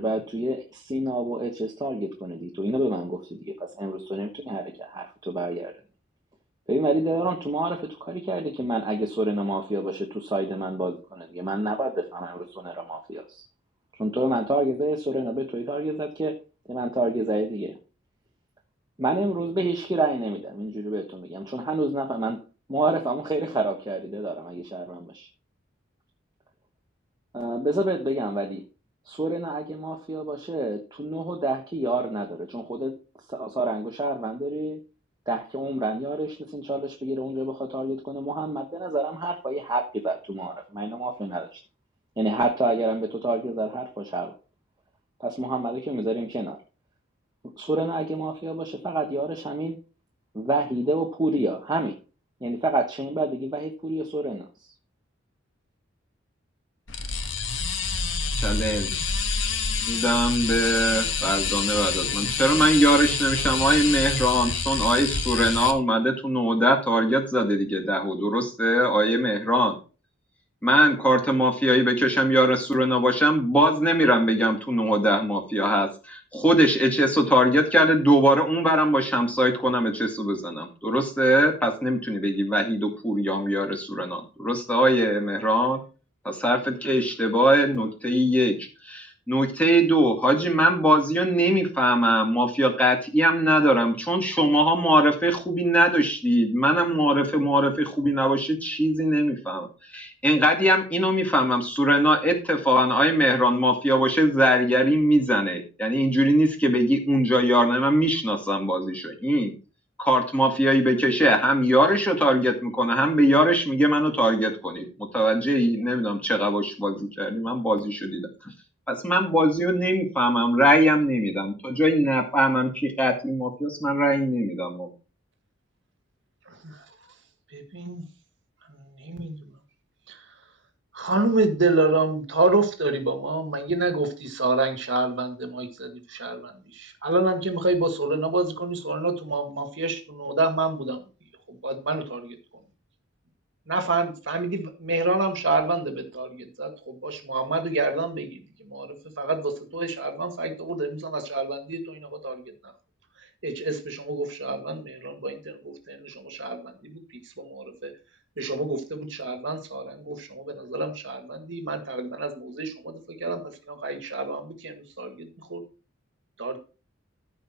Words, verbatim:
بعد توی سی ناب و اچ اس تارگت کنه دیگه. تو اینو به من گفتی دیگه، پس امروز تو نمیتونی حرکت حرف تو برگرده. ببین ولی دلارام تو معارفه تو کاری کرده که من اگه سورنا مافیا باشه تو ساید من بازی کنه دیگه. من نباید بفهمم امروز سورنا مافیاست، چون تو من تارگت زدی، سورنا به توی تارگت زد که من تارگت زدی دیگه. من امروز به هیچ کی رأی نمیدم، اینجوری بهتون میگم، چون هنوز نفهم. من معارفمو خیلی خراب کردیده دارم اگه شهروند باشی. بذار بهت بگم ولی سورنا اگه مافیا باشه تو نه و ده که یار نداره، چون خودت سارنگو شهروند داری، ده که عمرن یارش نیست این چالش بگیره اونجا بخواد تارگت کنه. محمد به نظرم حرفای حقی زد تو معارفه، من اینو مافیا نداشتم، یعنی حتی اگرم به تو تارگت زد حرفاش حق. پس محمدو که میذاریم کنار. سورنا اگه مافیا باشه فقط یارش همین وحیده و پوریا، همین، یعنی فقط چین بعد بگی وحید پوریا سورناست. چالش میدم به فرزانه بعد از من. چرا من یارش نمیشم آقای مهران؟ چون آقای سورنا اومده تو نوده تارگت زده دیگه، ده و درسته آقای مهران. من کارت مافیایی بکشم یار سورنا باشم باز نمیرم بگم تو نه و ده مافیا هست. خودش اچ اس رو تارگت کرده، دوباره اون برم با شمسایت کنم اچ اس رو بزنم، درسته؟ پس نمیتونی بگی وحید و پوریام یار سورنا، درسته آقای مهران؟ پس حرفت که اشتباه. نکته یک. نکته دو، حاجی من بازی رو نمیفهمم، مافیا قطعی هم ندارم، چون شماها معارفه خوبی نداشتید، منم معارفه معارفه خوبی نباشه چیزی نمیفهمم. اینقدی هم اینو میفهمم سورنا اتفاقا آی مهران مافیا باشه زرگری میزنه، یعنی اینجوری نیست که بگی اونجا یار نه، من میشناسم بازیشو. این کارت مافیایی بکشه هم یارش رو تارگت میکنه هم به یارش میگه منو تارگت کنید. متوجهی؟ نمیدونم چقدر باش بازی کردی، من بازیشو دیدم. پس من بازی رو نمیفهمم، رأیم نمیدم تا جایی نفهمم کی قطعی مافیاست، من رأی نمیدم. ببین من نمیدونم خانم دلارام، تعارف داری با ما؟ مگه نگفتی سارنگ شهرونده، مایک زدی تو شهروندیش؟ الان هم که میخوای با سورنا بازی کنی، سورنا تو مافیاش تو نوده من بودم دیگه، خب باید منو تارگت کنی. نفهم فهمیدی مهران هم شهرونده به تارگت زد، خب باش محمدو گردن بگیر دیگه. معارفه فقط واسه تو شهروند فکت آورد، امروز هم از شهروندی تو این آقا تارگت نخورد. اچ اس به شما گفت شهروند، مهران با این ترم گفت ترم شما شهروندی بود، پیکس با معارفه به شما گفته بود شهروند، سارنگ گفت شما به نظرم شهروندی، من تقریبا از موضع شما دفاع کردم، پس اینا قایق شهروند بود که امروز تارگت می‌خورد. دار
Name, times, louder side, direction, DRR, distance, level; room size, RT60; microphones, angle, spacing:
voice 1, 0.0-5.7 6.7-13.4 14.0-16.3 16.7-17.7 19.0-22.4 22.7-25.3 27.3-28.6 29.0-33.0 33.3-34.8 35.3-41.6 42.2-44.3 45.2-46.6 47.6-49.8 50.3-52.0 52.4-54.7, right 2 dB, 20° right, 2 dB, 1.1 m, -28 dB
sound 1, 56.9-65.7, left 5 dB, 70° left, 1.4 m, -27 dB
voice 2, 58.4-59.1 59.8-69.8 70.6-85.8 86.2-99.7 99.9-109.5 110.0-118.3 118.9-124.9, equal, 10° left, 2 dB, 2.1 m, -21 dB
voice 3, 127.5-128.0 129.0-129.4 130.1-130.2 130.9-141.0 141.5-142.4 143.7-152.7 153.4-157.0 157.4-157.9 158.4-163.4 163.7-165.6 166.4-166.6, right 2 dB, 65° right, 6 dB, 1.9 m, -27 dB
14.0 x 5.4 x 4.5 m, 0.34 s
head